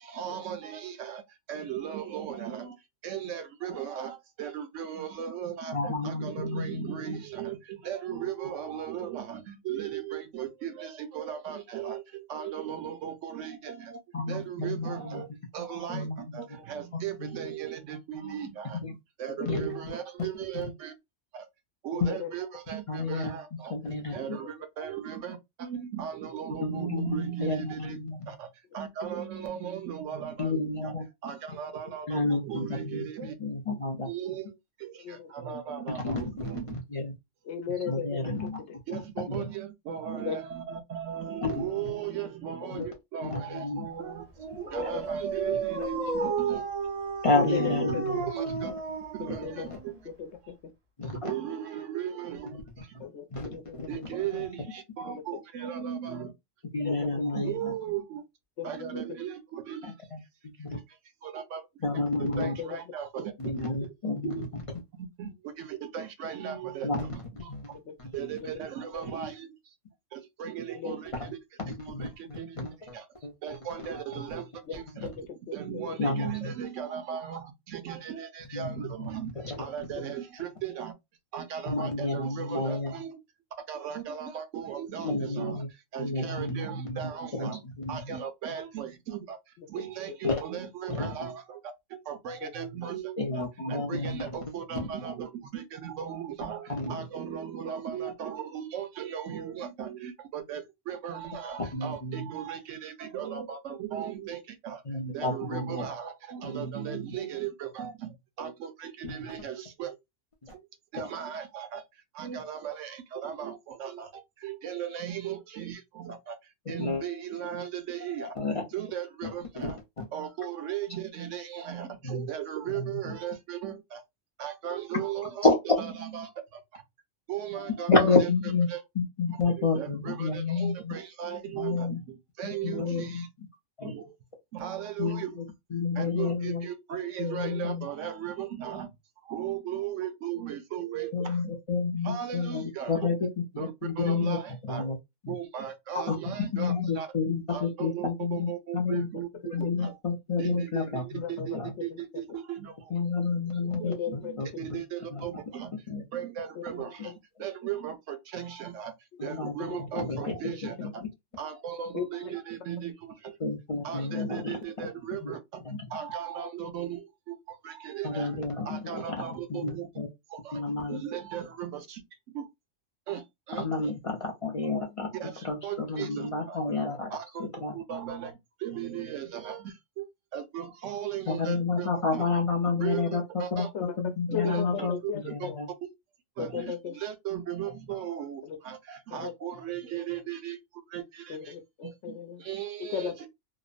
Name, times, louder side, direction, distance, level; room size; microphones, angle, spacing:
voice 1, 0.0-2.8 3.0-18.8 19.2-20.9 21.3-21.5 21.8-23.7 24.1-28.0 28.3-30.9 31.2-33.4 34.1-36.8 38.9-46.7 47.6-47.9 48.3-48.7 49.2-49.9 50.4-50.5 51.0-53.0 53.9-56.3 57.2-58.2 58.6-60.1 60.9-61.7 61.9-63.9 64.2-64.5 65.0-67.8 68.1-69.7 70.1-71.3 71.9-72.6 72.9-73.1 73.4-75.1 75.5-80.9 81.3-83.2 83.7-87.6 87.9-93.4 93.7-104.8 105.1-110.0 110.5-110.7 110.9-118.3 118.7-119.8 120.1-124.0 124.4-126.8 127.3-128.3 128.7-128.8 129.3-133.3 133.8-134.2 134.5-135.4 135.9-138.9 139.2-141.4 142.0-143.0 143.6-144.8 145.3-147.1 147.5-149.3 149.6-150.0 150.4-152.9 153.6-155.7 156.1-157.1 157.4-158.9 159.2-160.9 161.4-163.4 163.8-165.6 165.9-169.9 170.3-172.0 172.3-172.5 173.1-173.9 175.1-176.8 177.1-180.1 180.3-182.3 182.8-183.7 184.4-185.5 186.4-191.5 192.1-193.3, right 9 dB, 85° right, 1.0 m, -37 dB
voice 2, 5.7-7.2 14.1-15.2 15.9-16.3 16.9-17.4 18.7-18.9 19.5-19.8 20.5-20.7 22.0-22.1 22.9-23.4 23.7-24.4 26.6-28.3 30.4-31.0 32.1-33.1 33.4-34.1 36.0-37.1 37.9-38.6 38.9-39.0 39.3-39.5 41.4-42.0 42.7-42.8 43.2-43.9 47.2-48.6 49.3-49.4 49.7-49.8 51.0-51.3 52.5-52.6 53.3-53.9 56.7-57.6 60.1-60.8 61.8-62.6 63.4-64.6 66.8-67.7 68.0-68.1 71.1-71.2 71.6-72.7 73.2-73.3 75.0-75.1 76.0-76.5 78.5-79.1 79.4-79.5 81.7-82.9 85.0-85.7 86.0-87.1 87.4-88.2 90.2-90.4 90.9-91.1 93.2-94.2 94.7-94.9 96.7-96.9 101.6-102.3 104.9-105.9 106.4-107.0 109.0-109.2 116.8-117.0 118.4-118.6 119.2-119.3 119.6-120.0 122.0-122.3 122.7-123.1 125.4-125.6 127.9-128.7 128.9-130.9 131.6-132.0 132.6-133.2 133.8-133.9 135.0-135.4 135.7-136.7 137.2-137.8 141.1-143.3 143.5-144.4 144.6-145.0 145.2-145.3 146.1-146.2 146.5-149.1 149.5-151.7 152.9-154.8 155.1-155.2 155.9-156.0 159.2-160.9 163.4-164.6 165.2-165.3 165.6-165.8 168.0-169.0 169.5-170.1 170.5-171.0 173.6-175.1 175.4-177.1 177.4-177.7 181.3-183.2 183.5-185.7, left 3 dB, 40° left, 0.5 m, -30 dB
voice 3, 19.3-19.6 21.9-22.3 24.3-24.5 35.0-35.6 37.5-38.8 40.1-40.4 42.6-42.9 44.8-45.1 47.3-48.1 49.2-49.7 50.0-50.6 53.0-53.9 56.8-57.2 58.6-59.0 62.3-62.8 67.7-67.9 68.4-68.6 70.7-71.0 74.7-75.4 75.7-76.0 79.5-79.6 80.0-80.1 89.6-89.7 92.4-92.5 151.2-151.6 151.9-152.0 153.8-154.3 156.5-157.1 159.6-159.8 161.9-162.0 183.7-184.0 184.3-185.6 186.4-187.0 188.4-188.6 189.1-189.3 191.3-192.4 192.9-193.1, left 7 dB, 70° left, 0.9 m, -36 dB
Dog, 44.4-50.0, right 5 dB, 35° right, 1.1 m, -33 dB
2.9 x 2.0 x 2.3 m
omnidirectional pair, 1.2 m